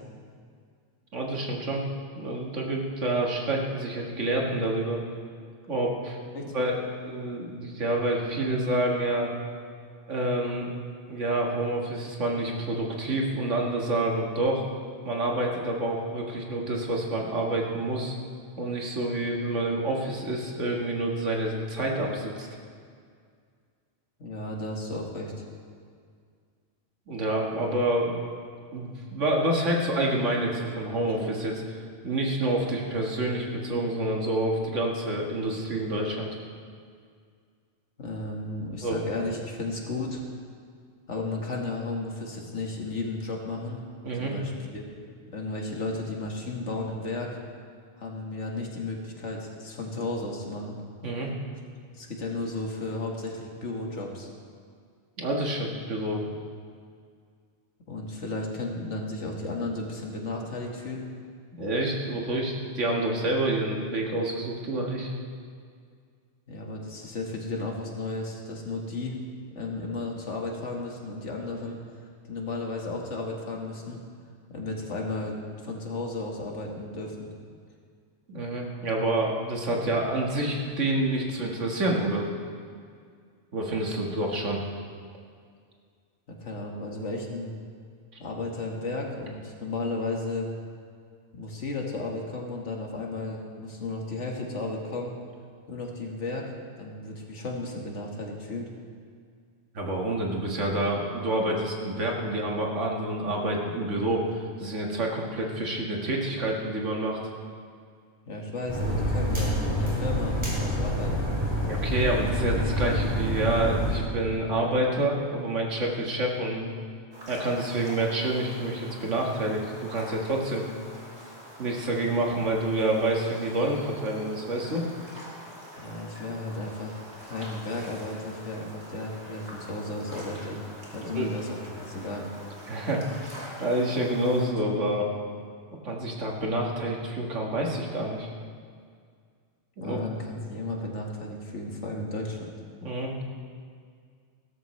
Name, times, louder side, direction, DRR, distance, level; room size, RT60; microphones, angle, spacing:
voice 1, 1.1-1.8 2.1-5.0 5.7-6.2 6.5-9.3 10.1-10.7 11.1-14.6 15.0-18.1 18.6-22.5 27.1-28.2 28.7-31.6 32.0-36.3 38.8-39.0 44.0-44.3 51.0-51.3 55.2-56.2 61.6-65.1 78.3-82.3 83.5-84.6 99.7-107.2 111.6-116.7 117.3-120.6 121.6-124.8 131.0-131.3 132.7-133.0 133.6-135.1 135.8-138.3 139.8-140.0 142.8-143.2, right 1 dB, 85° right, -1 dB, 2.0 m, -28 dB
voice 2, 24.2-25.5 38.0-40.2 41.1-43.9 44.1-44.8 45.3-47.4 48.0-50.8 51.9-54.3 56.0-56.2 57.9-61.1 66.5-69.2 69.6-71.8 72.3-74.0 74.5-75.4 75.6-77.3 86.3-87.5 88.2-90.5 91.3-95.1 95.7-96.5 96.8-98.7 108.3-111.3 125.8-130.6 130.9-132.3 139.8-142.5, left 2 dB, 75° left, 0 dB, 1.9 m, -34 dB
starting fire in blacksmith, 108.7-114.0, equal, 25° right, 3.9 m, -27 dB
sound 1, 117.1-134.5, equal, 55° right, 2.9 m, -45 dB
16.0 x 13.5 x 3.2 m, 2.1 s
omnidirectional pair, 1.2 m